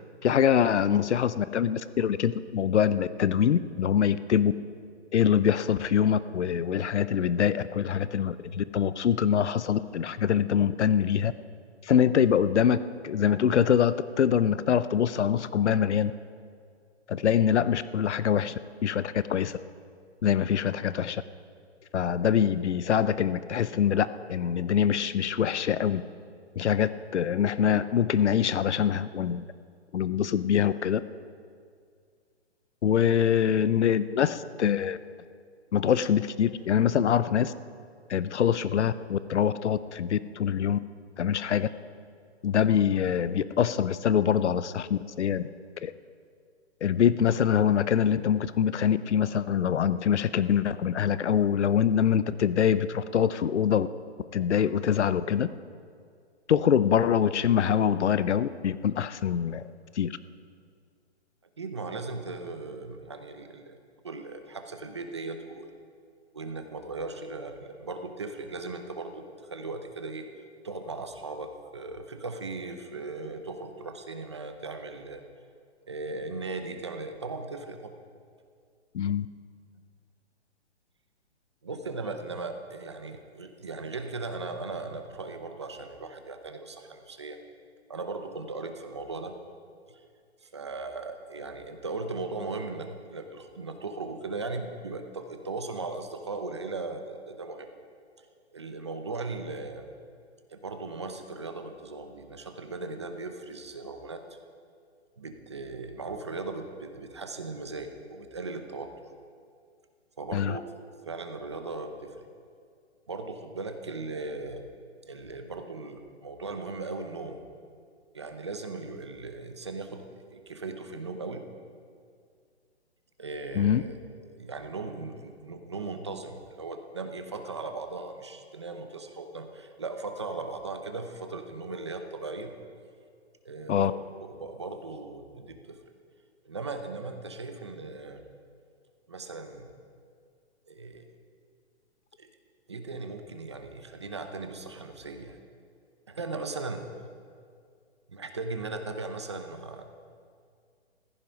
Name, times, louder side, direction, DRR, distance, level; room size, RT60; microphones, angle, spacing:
voice 1, 0.2-4.5 5.1-11.3 11.8-12.8 13.0-16.1 17.1-18.5 18.8-19.5 20.2-21.2 21.9-26.0 26.6-29.4 29.9-31.0 32.8-35.0 35.7-37.5 38.1-40.8 41.2-41.7 42.4-45.4 45.8-45.9 46.8-53.9 54.3-55.5 56.5-59.6 60.0-60.1 78.9-79.3 110.3-110.6 123.5-123.8 133.7-133.9, left 8 dB, 80° left, 14 dB, 0.7 m, -24 dB
voice 2, 61.6-63.8 64.0-65.7 66.3-70.3 70.6-75.2 75.9-78.0 81.6-87.4 87.9-89.3 89.9-90.0 90.4-97.7 98.5-99.9 100.5-104.2 105.2-108.9 110.2-110.6 111.1-112.3 113.1-114.7 115.1-117.4 118.1-120.0 120.3-121.4 123.2-124.0 124.2-132.5 133.4-135.8 136.4-138.2 139.1-139.7 140.7-141.1 142.2-142.3 142.7-145.4 146.1-146.9 148.1-149.9, right 3 dB, 25° right, 7 dB, 0.7 m, -38 dB
15.0 x 14.0 x 5.2 m, 2.2 s
hypercardioid pair, 180°, 34 cm